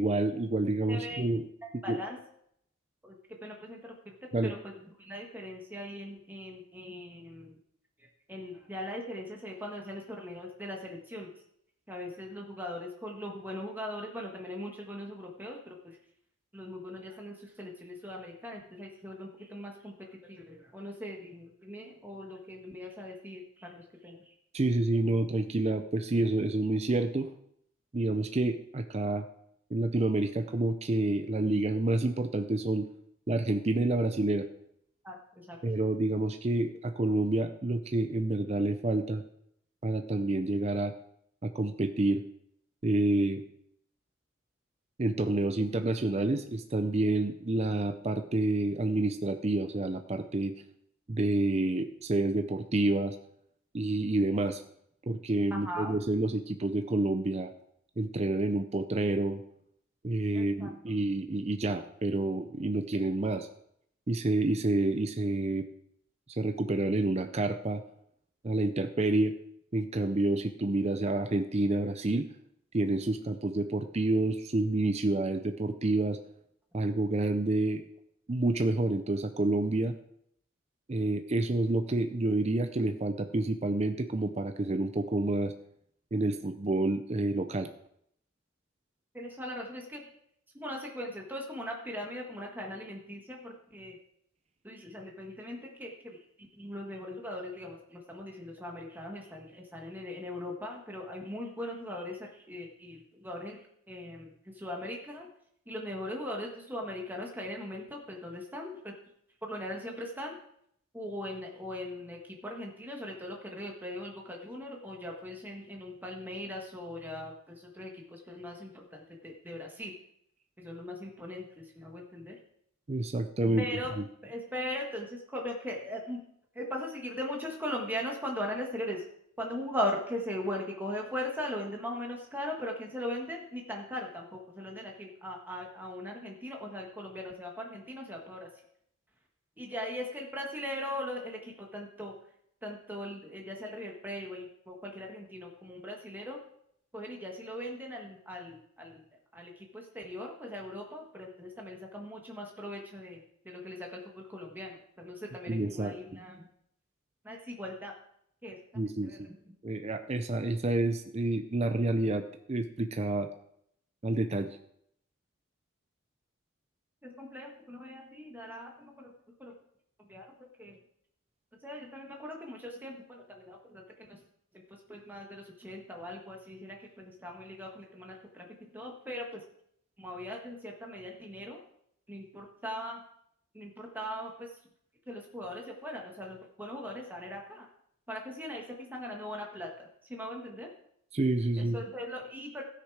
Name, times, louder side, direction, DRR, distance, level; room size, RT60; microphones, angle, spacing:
voice 1, 0.0-1.5 1.9-2.0 4.3-4.5 24.5-27.3 27.9-29.3 29.7-32.9 33.3-34.5 35.6-39.2 39.8-40.9 41.4-42.2 42.8-43.4 45.0-50.6 51.1-53.2 53.7-54.6 55.1-57.5 58.0-59.4 60.0-63.5 64.1-65.7 66.4-67.8 68.4-69.3 69.7-72.3 72.7-76.2 76.7-77.8 78.3-79.9 80.9-85.5 86.1-87.7 122.9-123.6 124.0-124.1 155.5-155.9 158.8-159.3 159.6-163.3 164.0-164.6 191.1-191.8, right 2 dB, 30° right, 8 dB, 0.5 m, -28 dB
voice 2, 0.9-1.3 1.6-2.2 3.0-3.2 3.4-7.6 8.0-11.3 11.9-16.0 16.5-24.3 35.0-35.6 55.5-55.9 60.3-60.9 89.1-90.1 90.5-94.0 94.6-105.3 105.6-108.9 109.4-110.4 110.9-119.9 120.6-122.4 123.4-126.2 126.5-129.0 129.4-138.5 139.6-142.1 142.6-146.4 146.9-149.0 149.3-156.5 157.2-157.9 158.4-159.5 167.0-169.1 169.4-169.5 170.1-170.8 171.6-174.2 174.5-179.4 180.0-181.6 182.1-183.0 183.5-184.6 185.1-187.7 188.1-190.7 191.6-192.6, left 1 dB, 10° right, 0 dB, 1.5 m, -40 dB
15.0 x 6.7 x 4.8 m, 0.71 s
head